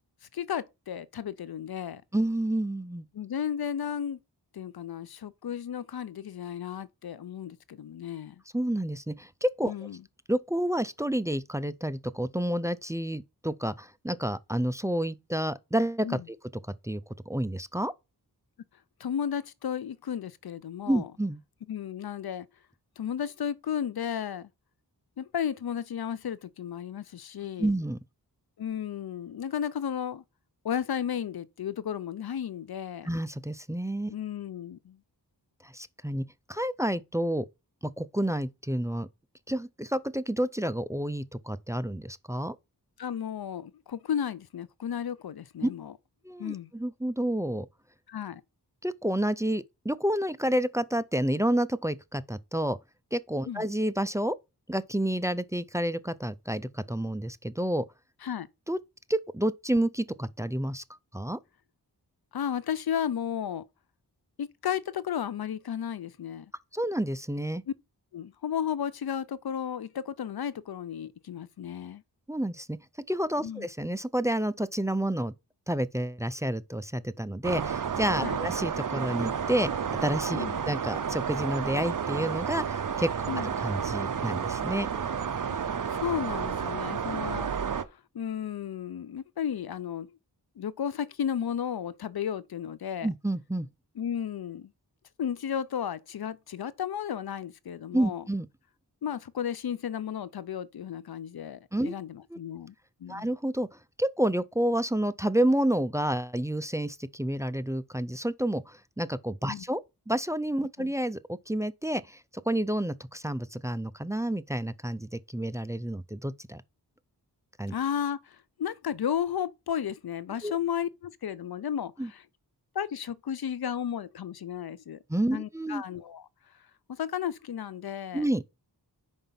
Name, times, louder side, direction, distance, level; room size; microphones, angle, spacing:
voice 1, 0.3-2.0 3.1-4.2 4.5-8.4 9.6-10.0 16.0-16.2 19.0-21.1 21.7-22.5 23.0-24.5 25.2-27.7 28.6-30.2 30.6-33.1 34.1-35.0 43.0-45.9 46.4-46.7 48.1-48.4 53.5-53.7 58.2-58.5 62.3-63.7 64.4-66.5 67.7-67.8 68.1-72.0 73.4-73.7 78.2-78.4 80.3-80.6 83.3-83.5 85.5-85.6 85.9-87.5 88.1-90.2 90.6-93.1 94.0-94.7 95.2-98.2 99.0-102.7 103.0-103.3 109.5-109.6 110.8-110.9 117.7-122.2 122.7-125.0 125.3-126.3 126.9-128.3, left 8 dB, 65° left, 0.5 m, -33 dB
voice 2, 2.1-3.0 8.5-9.7 10.3-16.4 16.8-17.0 17.3-17.9 20.9-21.4 27.6-28.0 33.0-34.1 35.6-37.5 37.8-39.1 39.5-42.6 45.6-45.7 46.3-47.7 48.8-52.8 53.1-54.4 54.7-57.8 58.7-58.8 59.1-60.8 61.1-61.4 66.7-67.6 72.3-72.8 73.1-75.3 75.7-79.7 80.0-83.1 83.6-84.9 93.0-93.7 97.9-98.5 101.7-101.9 102.3-102.4 103.1-103.7 104.0-109.8 110.1-111.2 111.5-112.2 112.5-116.6 117.6-117.7 120.4-120.6 122.0-122.1 125.1-125.8 128.1-128.4, right 1 dB, 10° right, 0.4 m, -29 dB
sound 1, 77.4-87.8, right 7 dB, 50° right, 0.7 m, -31 dB
5.4 x 5.0 x 5.7 m
wide cardioid pair, 75°, 40 cm